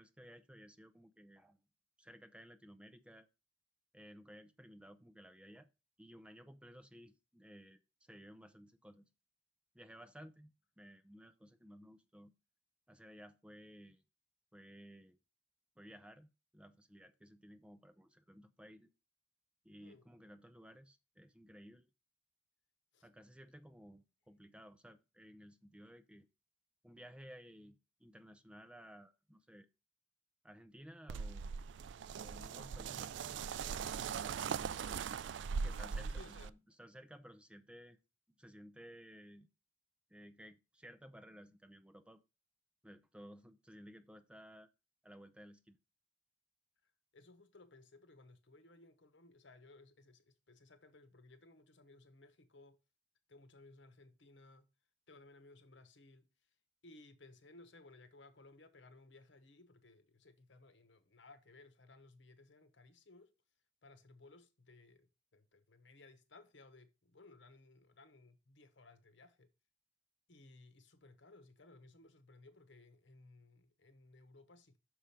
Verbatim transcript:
que había hecho había sido como que cerca acá en Latinoamérica, eh, nunca había experimentado como que la vida allá. Y un año completo sí eh, se viven bastantes cosas. Viajé bastante. me- una de las cosas que más me gustó hacer allá fue, fue, fue viajar, la facilidad que se tiene como para conocer tantos países y Mm. como que tantos lugares, es increíble. Acá se siente como complicado, o sea, en el sentido de que un viaje eh, internacional a, no sé, Argentina o, o uno de los países que están cerca, Sí, sí. están, están cerca, pero se siente, se siente eh, que hay ciertas barreras. En cambio, en Europa eh, todo, se siente que todo está a la vuelta de la esquina. Eso justo lo pensé porque cuando estuve yo allí en Colombia, o sea, yo es- es- es- pensé exactamente eso, porque yo tengo muchos amigos en México, tengo muchos amigos en Argentina, tengo también amigos en Brasil, y pensé, no sé, bueno, ya que voy a Colombia, pegarme un viaje allí, porque, yo qué sé, quizás no, y no- nada que ver, o sea, eran, los billetes eran carísimos para hacer vuelos de, de- de media distancia o de, bueno, eran, eran diez horas de viaje. Y, y súper caros, y claro, a mí eso me sorprendió porque en, en Europa sí.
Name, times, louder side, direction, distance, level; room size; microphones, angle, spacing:
voice 1, 0.0-1.6 2.0-3.3 3.9-5.7 6.0-9.1 9.7-12.3 12.9-14.0 14.5-15.2 15.8-18.9 19.6-21.9 23.0-26.3 26.8-29.7 30.4-31.5 32.1-33.4 35.5-36.5 36.8-38.0 38.4-39.5 40.1-42.2 42.8-44.7 45.0-45.8, equal, 5° right, 0.5 m, -56 dB
sound 1, 31.1-36.5, right 6 dB, 80° right, 0.4 m, -40 dB
voice 2, 36.2-36.5 46.8-52.8 53.3-54.7 55.1-56.6 56.8-63.3 63.8-69.5 70.3-74.8, left 2 dB, 85° left, 1.1 m, -61 dB
6.2 x 5.0 x 5.7 m
head